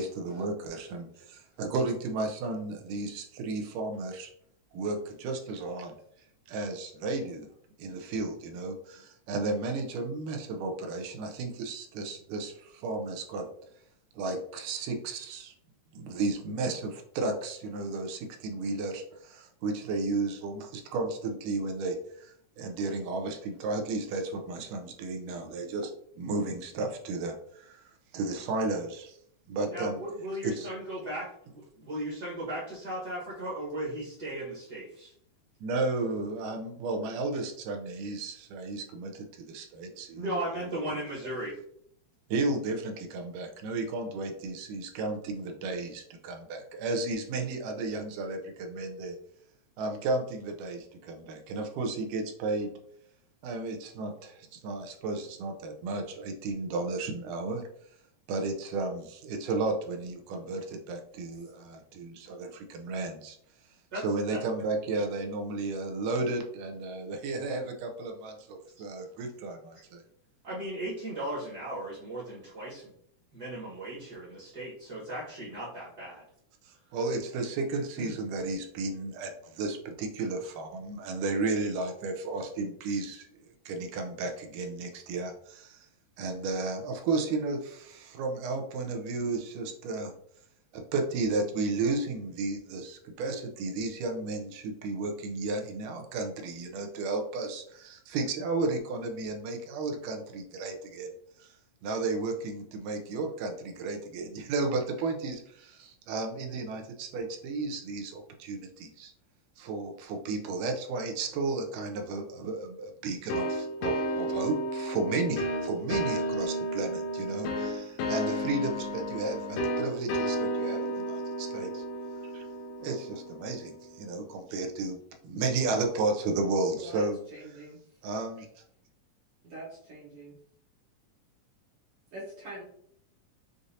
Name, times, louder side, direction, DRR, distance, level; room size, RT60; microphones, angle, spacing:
voice 1, 0.0-4.3 4.7-5.9 6.5-7.5 7.8-13.5 14.1-15.5 15.9-29.2 29.5-30.0 30.4-30.7 35.6-40.7 42.3-49.2 49.8-52.7 53.4-57.7 58.3-63.4 64.0-70.0 76.7-83.3 83.7-85.9 86.2-90.1 90.7-101.1 101.4-101.6 101.8-109.1 109.6-121.8 122.3-122.5 122.8-125.0 125.2-127.2 128.0-128.5, right 3 dB, 85° right, 4 dB, 2.2 m, -33 dB
voice 2, 29.7-35.1 40.2-41.5 61.5-61.6 63.9-64.0 64.3-64.5 68.7-68.8 70.4-72.9 73.3-76.2 78.0-78.1, right 1 dB, 45° right, -7 dB, 1.3 m, -37 dB
sound 1, 113.3-123.8, right 1 dB, 90° left, 1.4 m, -32 dB
voice 3, 127.3-127.8 129.4-130.4 132.1-132.6, right 1 dB, 60° right, -6 dB, 1.8 m, -44 dB
6.3 x 2.6 x 2.7 m, 0.69 s
omnidirectional pair, 3.6 m